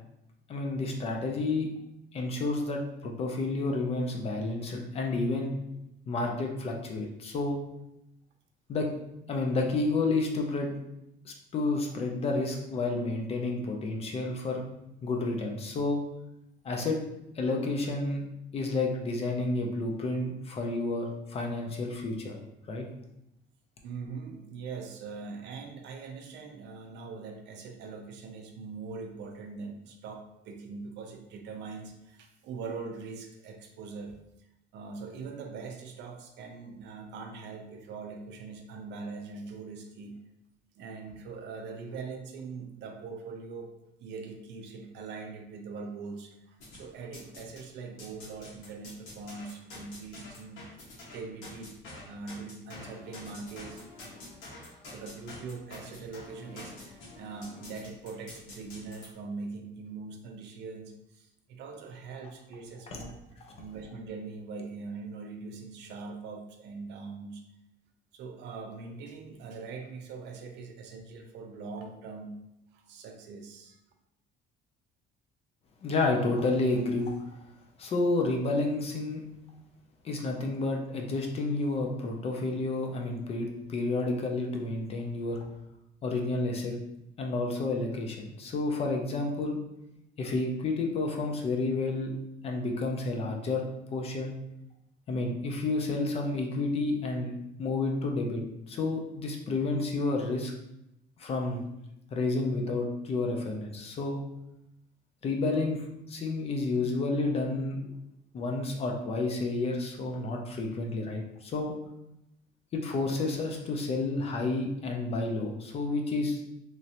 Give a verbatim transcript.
I mean, the strategy ensures that portfolio remains balanced and even market fluctuates. So the I mean the key goal is to spread to spread the risk while maintaining potential for good returns. So asset allocation is like designing a blueprint for your financial future, right? Mm-hmm. Yes, uh, and I understand uh, now that asset allocation is more important than stock picking because it determines overall risk exposure. Uh, so even the best stocks can uh, can't help if your allocation is unbalanced and too risky. And so uh, the rebalancing the portfolio yearly keeps it aligned it with our goals. So adding assets like gold or international bonds increasing stability uh, during uncertain markets. So the beauty of asset allocation is uh, that it protects beginners from making emotional decisions. It also helps create a smooth investment journey by uh, you know reducing sharp ups and downs. So uh, maintaining uh, the right mix of asset is essential for long term success. Yeah, I totally agree. So rebalancing is nothing but adjusting your portfolio, I mean pe- periodically to maintain your original asset and also allocation. So for example, if equity performs very well and becomes a larger portion, I mean if you sell some equity and move it to debit, so this prevents your risk from raising without your awareness. So rebalancing is usually done once or twice a year, so not frequently, right? So it forces us to sell high and buy low, so which is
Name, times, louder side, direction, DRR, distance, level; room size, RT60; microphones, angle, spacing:
voice 1, 0.5-1.7 2.1-5.5 6.1-7.6 8.7-8.9 9.3-10.7 11.2-14.6 15.0-16.0 16.6-17.0 17.3-18.2 18.5-22.3 22.7-22.9 62.9-63.0 63.5-63.6 75.8-77.1 77.8-79.2 80.0-85.4 86.0-86.8 87.2-89.6 90.2-92.1 92.4-94.3 95.1-97.3 97.6-98.4 98.7-100.5 101.2-101.6 102.1-104.2 105.2-107.9 108.3-111.7 112.7-116.4, left 3 dB, 30° left, 1 dB, 0.3 m, -30 dB
voice 2, 23.8-34.5 34.7-40.2 40.7-43.7 44.0-51.8 52.0-53.9 54.8-63.2 63.6-67.4 68.1-72.4 72.7-73.8, right 4 dB, 60° right, 3 dB, 0.5 m, -42 dB
sound 1, 46.6-47.6 48.0-59.1, left 2 dB, 75° left, 1.0 m, -47 dB
3.1 x 2.5 x 2.7 m, 0.86 s
cardioid pair, 175°, 20 cm